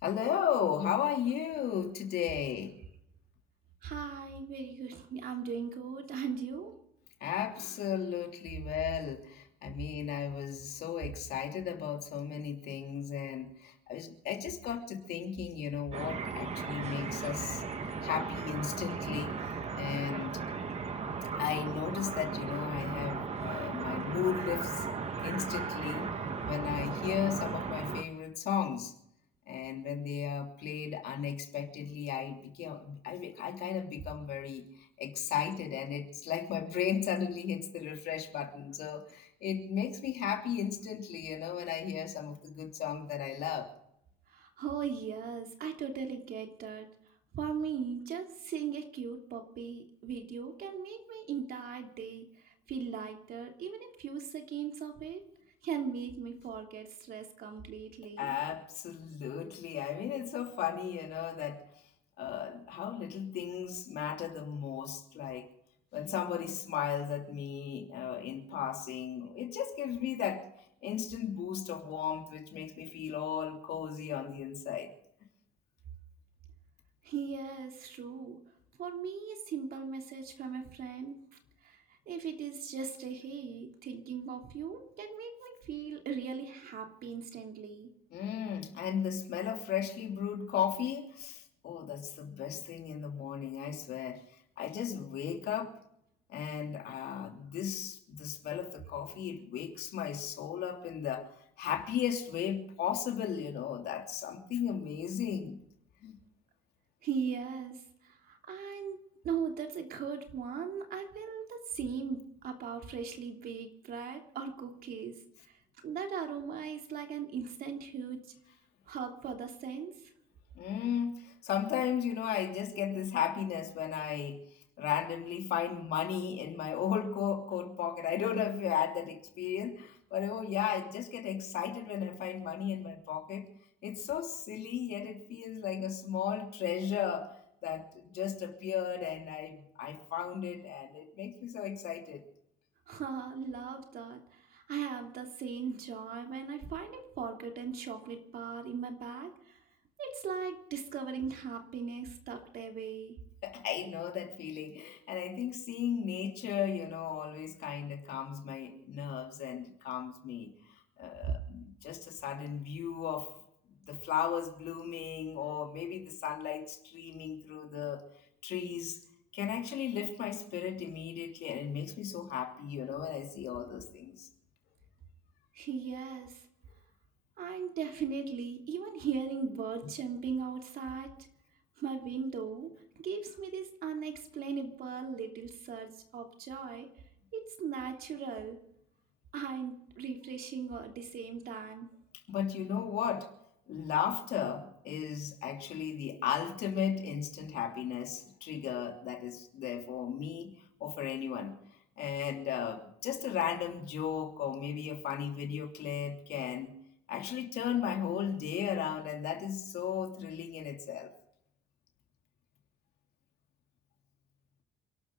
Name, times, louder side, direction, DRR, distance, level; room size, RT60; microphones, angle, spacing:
voice 1, 0.0-2.7 7.2-17.6 18.0-19.3 19.8-20.4 21.3-24.9 25.2-26.1 26.4-28.9 29.5-43.7 58.2-61.6 62.2-65.5 65.9-70.4 70.8-74.9 88.1-94.2 94.6-95.7 96.3-101.3 101.6-105.6 106.0-106.2 120.5-124.4 124.8-133.5 133.8-137.3 137.6-142.3 153.4-160.5 161.0-163.3 163.9-168.1 168.4-169.0 169.3-174.3 179.8-179.9 192.3-193.3 193.7-200.5 200.8-201.5 202.0-206.7 207.1-211.1, left 9 dB, 70° left, 3 dB, 3.1 m, -35 dB
voice 2, 3.8-6.7 44.3-46.9 47.3-52.2 52.7-55.2 55.6-58.4 77.0-78.4 78.8-81.2 82.1-87.9 107.0-107.8 108.3-109.0 109.2-115.2 115.8-118.2 118.9-119.9 142.9-144.2 144.5-149.3 150.0-153.2 175.6-176.3 177.4-181.1 181.8-182.7 183.0-186.9 187.3-188.6 189.3-191.9, right 6 dB, 60° right, 3 dB, 3.1 m, -38 dB
sound 1, 15.9-28.0, right 5 dB, 40° right, 1.6 m, -37 dB
28.0 x 12.5 x 3.9 m, 0.75 s
cardioid pair, 110°, 17 cm